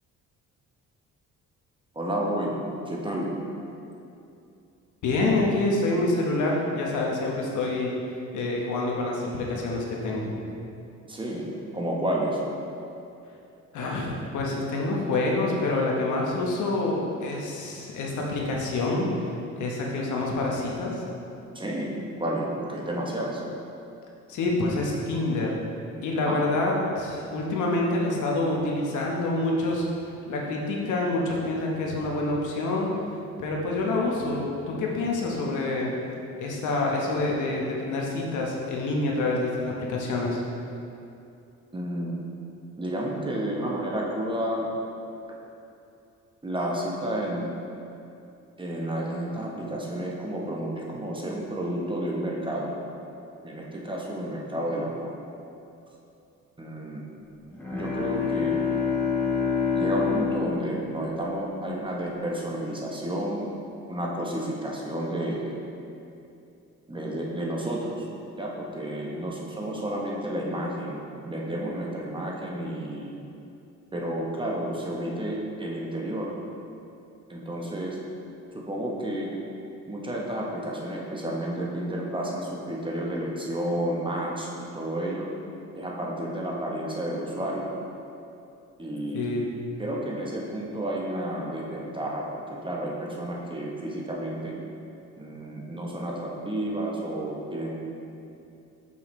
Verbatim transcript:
Hola, Rubén, ¿qué tal? Bien, aquí estoy en mi celular, ya sabes, siempre estoy eh, jugando con las aplicaciones que tengo. Sí, ¿como cuáles? Ah, pues eh, tengo juegos, pero la que más uso es esta aplicación, esa que usamos para citas. Sí, ¿cuáles? Porque hay demasiadas. Sí, pues es Tinder. Y la Ah, verdad, últimamente la he estado utilizando, muchos la critican, muchos piensan que es una buena opción, pero pues yo la uso. ¿Tú qué piensas sobre esa, eso de, de de tener citas en línea a través de estas aplicaciones? mm, digamos que de una manera cruda, la cita en, en, la- en estas aplicaciones es como, promo- es como ser un producto de un mercado, en este caso el mercado del amor. Mm, yo creo que llega un punto donde nos estamos, hay una despersonalización, una cosificación de, de, de- de nosotros, ¿ya? Porque no so- somos solamente la imagen, vendemos nuestra imagen y, pero claro, se omite el interior. Entonces, supongo que muchas de estas aplicaciones, especialmente Tinder, basan sus criterios de elección, match y todo ello, es a partir de la apariencia del usuario. Y Sí. creo que en ese punto hay una desventaja, porque claro, hay personas que físicamente mm, no son atractivas o tienen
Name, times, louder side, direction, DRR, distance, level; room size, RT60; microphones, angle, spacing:
voice 1, 1.9-2.6 2.9-3.3 11.1-11.5 11.7-12.4 21.5-21.9 22.2-23.4 26.2-26.5 41.7-42.1 42.8-44.6 46.4-47.4 48.6-52.7 53.4-55.1 56.6-57.0 57.7-58.6 59.8-63.5 63.9-65.6 66.9-68.1 68.4-71.0 71.2-73.1 73.9-76.3 77.3-78.0 78.5-79.3 79.9-85.3 85.7-87.7 88.8-89.3 89.8-94.5 95.1-97.8, right 1 dB, 15° right, -3 dB, 1.0 m, -31 dB
voice 2, 5.0-7.9 8.3-10.3 13.7-21.0 24.3-25.6 26.0-29.9 30.3-32.9 33.4-35.9 36.4-40.4 89.1-89.4, left 2 dB, 80° left, -2 dB, 1.1 m, -27 dB
Bowed string instrument, 57.5-62.1, left 5 dB, 5° left, 1.4 m, -28 dB
6.4 x 5.5 x 3.2 m, 2.7 s
cardioid pair, 90°, 30 cm